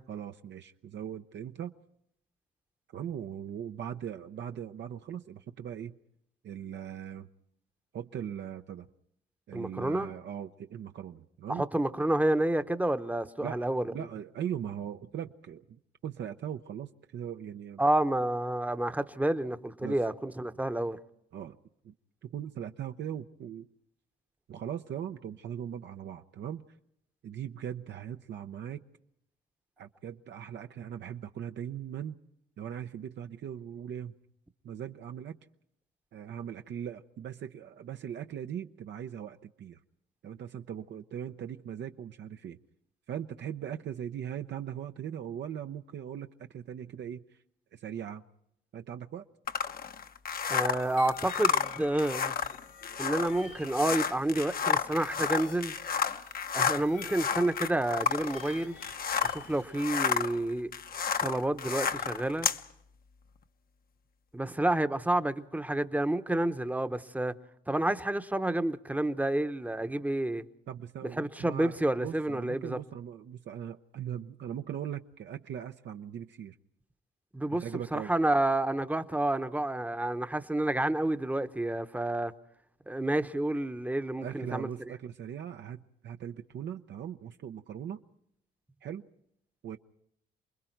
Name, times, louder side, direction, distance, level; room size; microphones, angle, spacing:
voice 1, 0.1-1.7 2.9-6.0 6.4-7.3 7.9-8.9 9.5-11.7 13.4-17.8 19.8-20.0 21.3-21.6 21.8-21.9 22.2-23.7 24.5-26.6 27.2-28.8 29.8-32.2 32.6-34.1 34.6-35.4 36.1-39.8 40.2-42.6 43.1-47.2 47.7-48.2 48.7-49.2 70.7-76.6 77.5-78.1 84.2-88.0 88.8-89.1 89.6-89.8, right 9 dB, 60° right, 0.7 m, -39 dB
voice 2, 9.5-10.1 11.5-14.1 17.8-21.0 50.5-52.3 53.0-55.8 56.5-58.8 59.2-60.7 61.2-62.5 64.3-67.3 67.7-70.4 71.1-72.8 77.3-77.6 77.9-82.3 82.9-84.7, right 1 dB, 10° right, 0.9 m, -29 dB
sound 1, 49.5-59.5 59.7-62.6, left 7 dB, 50° left, 0.9 m, -31 dB
sound 2, 50.8-60.3, left 6 dB, 85° left, 2.3 m, -49 dB
28.5 x 20.5 x 4.6 m
cardioid pair, 90°, 20 cm